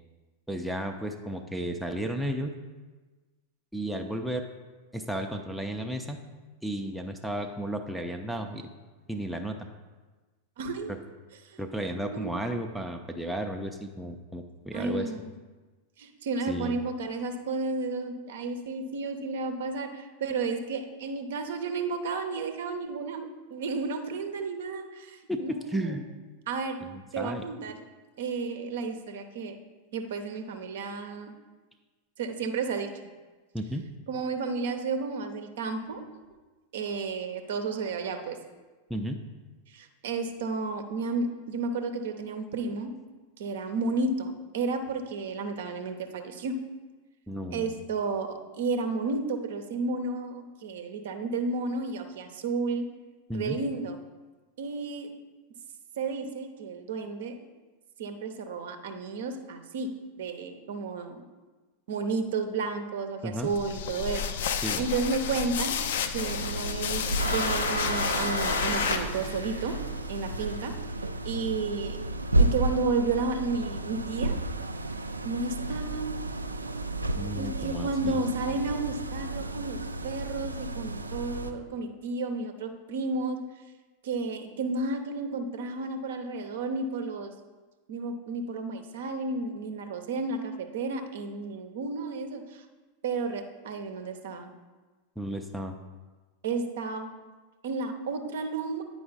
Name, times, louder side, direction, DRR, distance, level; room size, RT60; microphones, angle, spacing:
voice 1, 0.5-2.6 3.7-4.5 4.9-6.2 6.6-8.7 9.1-9.6 10.9-11.0 11.6-15.1 16.5-16.8 25.3-26.0 26.9-27.4 33.5-33.8 38.9-39.2 47.3-47.8 53.3-53.6 63.2-63.5 64.6-64.9 77.2-78.2 95.2-95.8, right 1 dB, ahead, 3 dB, 0.5 m, -33 dB
voice 2, 10.6-10.9 11.5-11.6 12.0-12.3 14.7-15.3 16.0-25.9 26.5-26.8 27.1-27.8 28.2-29.6 29.9-31.3 32.2-32.9 34.1-36.0 36.7-38.4 39.7-42.9 43.4-46.6 47.5-52.9 53.3-54.0 54.6-55.1 56.0-57.4 58.0-59.9 60.2-61.2 61.9-65.8 66.1-69.8 70.1-70.7 71.2-72.0 72.4-74.4 75.2-76.1 77.4-83.4 84.0-87.3 87.9-92.6 93.0-94.5 96.4-97.1 97.6-98.8, right 3 dB, 60° right, 6 dB, 0.7 m, -32 dB
sound 1, 63.5-69.4, left 7 dB, 55° left, 0.4 m, -31 dB
sound 2, 66.1-81.5, right 2 dB, 80° right, 0.4 m, -32 dB
sound 3, 67.2-71.7, equal, 90° left, 0.8 m, -33 dB
9.3 x 4.9 x 4.0 m, 1.3 s
figure-of-eight pair, 90°, 0 cm